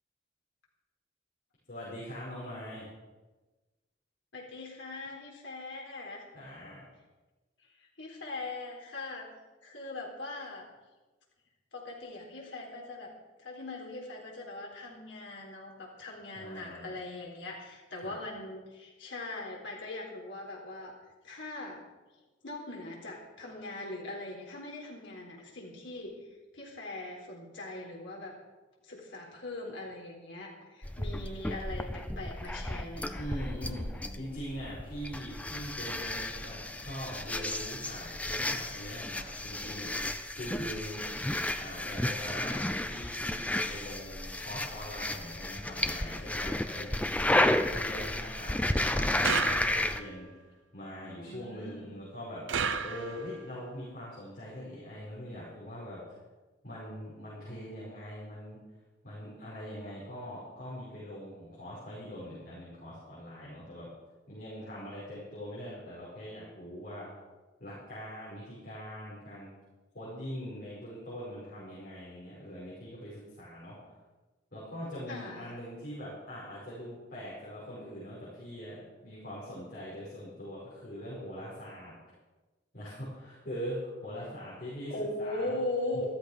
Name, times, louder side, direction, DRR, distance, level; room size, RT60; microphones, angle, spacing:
voice 1, 1.7-2.9 6.3-6.9 16.3-16.9 18.0-18.2 33.2-33.9 34.2-39.9 40.3-41.0 41.5-50.3 50.7-52.4 52.8-56.0 56.6-58.6 59.0-63.9 64.3-67.1 67.6-69.5 69.9-73.8 74.5-81.9 82.7-84.9 85.2-85.5, equal, 50° left, -9 dB, 5.3 m, -42 dB
voice 2, 4.3-6.2 8.0-9.3 9.6-10.7 11.7-13.1 13.4-20.9 21.2-21.8 22.4-26.1 26.5-28.3 28.8-33.4 51.2-52.0 75.1-75.6 84.9-86.1, left 2 dB, 70° left, -2 dB, 3.9 m, -40 dB
sound 1, 30.8-50.0, left 1 dB, 5° left, 0.5 m, -33 dB
sound 2, 49.2-50.1 52.5-53.4, right 6 dB, 75° right, 0.6 m, -32 dB
14.0 x 13.5 x 5.1 m, 1.2 s
head